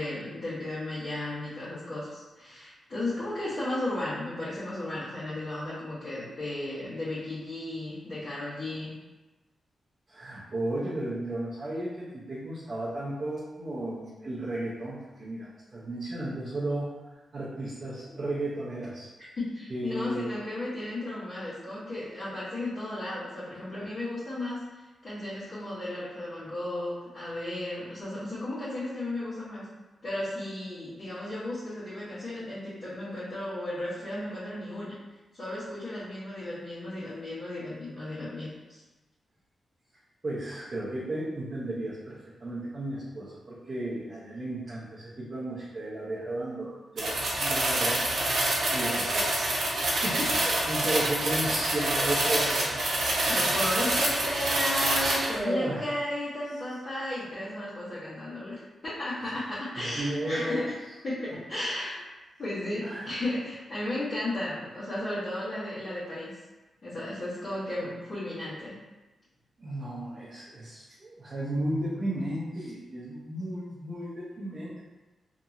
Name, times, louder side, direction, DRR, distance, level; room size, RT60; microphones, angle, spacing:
voice 1, 0.0-9.0 19.4-24.6 25.0-29.7 30.0-35.0 35.3-38.8 53.3-60.7 61.0-62.0 62.4-66.3 66.8-68.7, left 1 dB, 40° left, -14 dB, 1.1 m, -34 dB
voice 2, 10.1-17.0 17.3-19.1 19.7-20.3 40.2-48.0 48.7-49.3 49.8-52.9 53.2-53.3 55.3-55.9 59.2-59.4 59.8-60.6 61.3-61.4 62.8-63.1 69.6-74.8, right 1 dB, 35° right, -9 dB, 0.6 m, -34 dB
sound 1, 47.0-55.4, right 1 dB, 70° right, 0.7 m, -27 dB
2.8 x 2.6 x 2.4 m, 1.1 s
wide cardioid pair, 135°, 0 cm